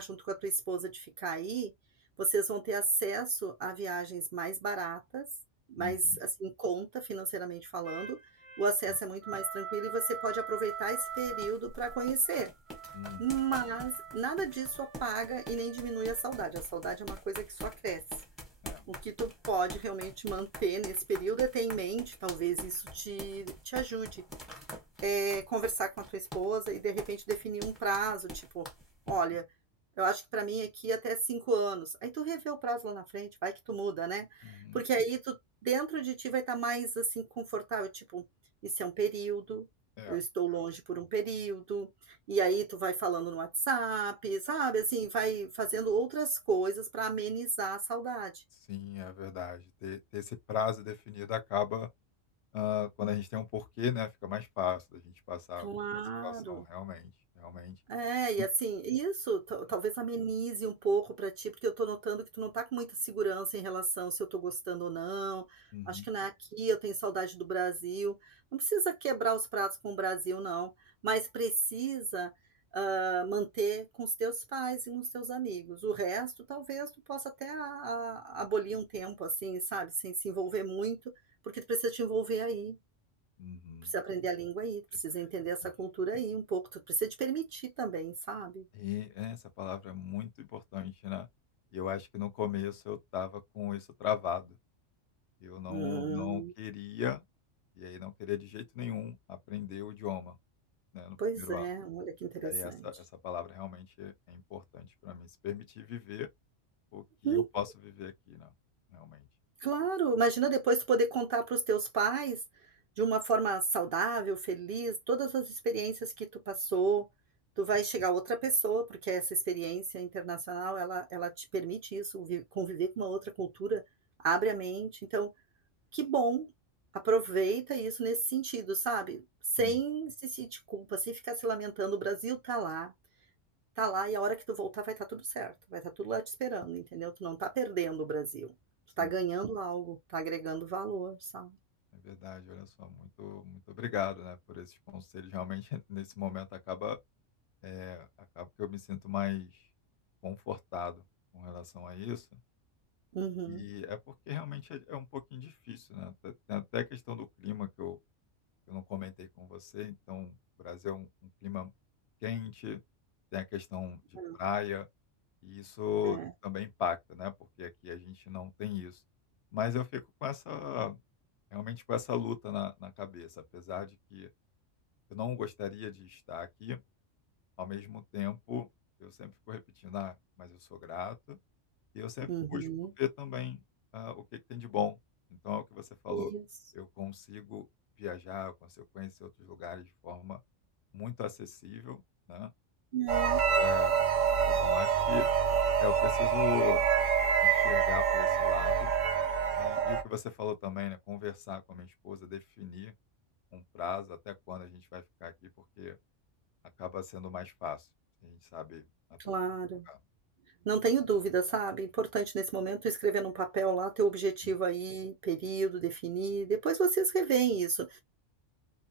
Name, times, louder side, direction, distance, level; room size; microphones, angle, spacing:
voice 1, 0.0-1.7 2.2-5.3 5.7-8.2 8.6-12.5 13.2-18.0 18.9-24.2 25.0-28.7 29.1-29.5 30.0-38.2 38.6-39.7 40.1-48.4 55.6-56.6 57.9-70.7 71.0-72.3 72.7-81.0 81.4-82.8 83.8-88.6 95.7-96.5 101.2-102.9 107.2-107.5 109.6-112.4 113.0-117.1 117.6-123.8 124.2-125.3 125.9-126.5 126.9-129.2 129.5-132.9 133.8-138.5 139.0-141.6 153.1-153.7 164.2-164.4 166.0-166.3 182.3-182.9 186.1-186.5 192.9-193.4 209.3-209.9 210.7-218.0, right 5 dB, 60° right, 0.6 m, -33 dB
voice 2, 5.8-6.2 12.9-13.2 18.6-18.8 29.1-29.2 34.4-34.8 40.0-40.2 48.7-51.9 52.5-55.7 56.2-57.1 57.4-57.8 58.4-58.5 65.7-66.1 83.4-83.9 88.7-91.3 91.7-94.6 95.4-97.2 97.8-100.4 100.9-101.7 102.4-106.3 106.9-108.5 108.9-109.3 129.6-129.7 139.0-139.1 141.9-147.0 147.6-148.1 148.4-149.5 150.2-151.0 151.3-152.4 153.5-154.0 154.3-158.0 158.7-161.1 161.4-161.7 162.2-162.8 163.3-164.0 164.3-164.9 165.4-169.0 169.5-171.0 171.5-174.3 175.1-176.8 177.6-178.7 179.0-181.4 181.9-182.7 183.0-183.6 183.9-185.0 185.4-186.3 186.7-187.7 188.0-190.4 190.9-192.0 192.3-192.5 193.2-194.0 194.5-195.3 195.8-196.8 197.4-198.9 199.6-202.9 203.5-205.5 205.8-206.0 206.8-207.9 208.2-208.8 209.9-210.0, left 10 dB, 70° left, 0.8 m, -38 dB
sound 1, 7.8-16.4, right 8 dB, 30° right, 0.8 m, -43 dB
sound 2, 10.1-29.2, equal, ahead, 0.9 m, -46 dB
sound 3, 193.1-200.0, right 8 dB, 90° right, 1.1 m, -27 dB
2.6 x 2.3 x 2.7 m
omnidirectional pair, 1.3 m